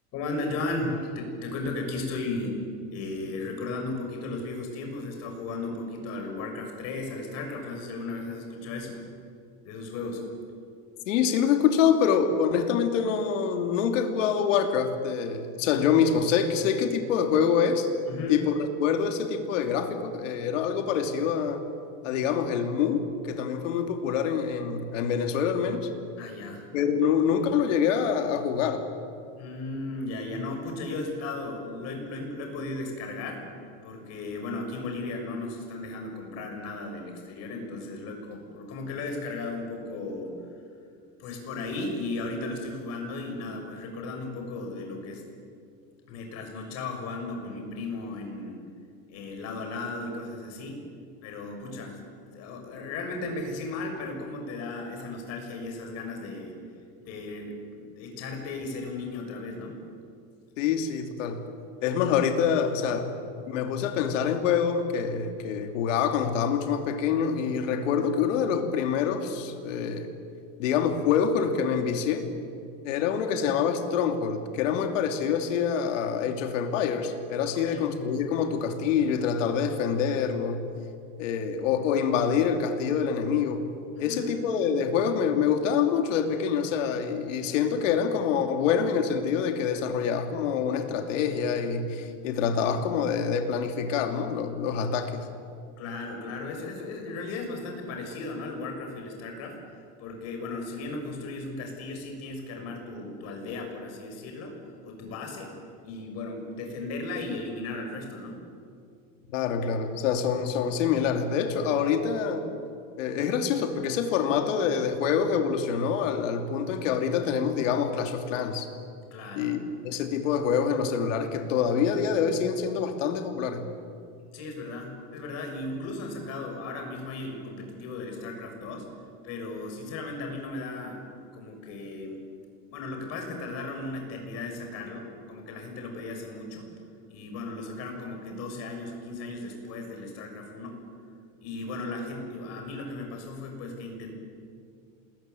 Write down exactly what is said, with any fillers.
¿Cómo anda, Joan? Te, te cuento que aquí estoy eh, recordando un poquito los viejos tiempos. He estado jugando un poquito al Warcraft tres, al StarCraft. No sé si alguna vez has escuchado eso, de esos juegos. Sí, sí los he escuchado, pero honestamente no, nunca he jugado Warcraft. eh, o sea, yo mismo sé, sé qué tipo de juego es, tipo, Ujú. recuerdo ese tipo de gráficos. eh, era algo parecido a, a, digamos, el Mu, que también fue muy popular en, en, en Venezuela al menos, Ah, ya. pero nu- nunca lo llegué a, a jugar. Mm, ya, ya no, pucha, yo he estado, lo he, lo he- lo he podido descargar porque, bueno, aquí en Bolivia no nos están dejando comprar nada del exterior, entonces lo he co- como que lo he descargado un poco, pues por ahí, y ahorita lo estoy jugando y nada, pues recordando un poco de lo que es, me trasnochaba jugando con mi primo en eh, lado a lado y cosas así, pero pucha, realmente envejecí mal, pero cómo te da esa nostalgia y esas ganas de, de echarte y ser un niño otra vez, ¿no? Sí, sí, total. Es más, ahorita, o sea, me puse a pensar en juegos que, que jugaba cuando estaba mucho más pequeño y recuerdo que uno de los primeros, eh, digamos, juegos con los que me envicié era uno que se llamaba Stronghold, que era muy parecido así a, a Age of Empires. Era así de Ya. construir como tu castillo y tratar de defenderlo, eh, o, o invadir el castillo del enemigo. Ese Ujú. tipo de, de juegos me, me gustaban mucho de pequeño, o sea, y, y siento que eran como buenos en el sentido de que desarrollabas como una estrategia y, y tratabas como de, de planificar, ¿no? Los, los ataques. Claro, claro, es, es- es- en realidad es bastante parecido, ¿no? El Warcraft y el StarCraft, porque, bueno, si bien no construyes un castillo, sí tienes que armar tu, tu aldea, por así decirlo, o tu base, y, bueno, defenderla y eliminar al resto, ¿no? Claro, claro, o sea, son, son similares. De hecho, ahorita eh, es gracioso porque ese formato de, de juegos evolucionó al, al punto en que ahorita tenemos, digamos, Clash of Clans Claro. y ese tipo de juegos en los celulares que todavía a día de hoy siguen siendo bastante populares. Sí, es verdad, es verdad. Incluso han sacado, ahora mismo hay el competitivo de StarCraft dos, pero sinceramente a mí no me da como que... Bueno, lo que pasa es que tardaron una eternidad en sacarlo, como que la gente lo pedía hace mucho, y bueno, lo sacaron como que doce años o quince años después del StarCraft uno. Y bueno, la gente, a mí lo que me pasó fue pues que intenté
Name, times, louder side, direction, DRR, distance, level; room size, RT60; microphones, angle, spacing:
voice 1, 0.1-2.6 2.9-9.0 9.6-10.2 18.1-18.4 26.2-26.7 29.4-33.4 33.8-40.3 41.2-45.2 46.1-48.6 49.1-50.8 51.2-52.0 52.3-56.5 57.0-59.8 77.5-77.8 84.0-84.4 95.8-99.6 100.0-105.5 105.8-108.4 119.1-119.5 124.3-128.8 129.2-131.0 131.3-132.2 132.7-136.7 137.1-140.8 141.4-144.1, left 2 dB, 40° left, 3 dB, 6.7 m, -36 dB
voice 2, 11.1-17.9 18.3-21.6 22.0-25.9 26.7-28.9 60.6-61.4 61.8-63.1 63.5-70.1 70.6-72.3 72.8-80.6 81.2-83.7 84.0-95.3 109.3-112.4 113.0-118.7 119.4-123.7, left 7 dB, 80° left, 5 dB, 3.0 m, -26 dB
27.5 x 21.5 x 9.4 m, 2.3 s
supercardioid pair, 155°, 38 cm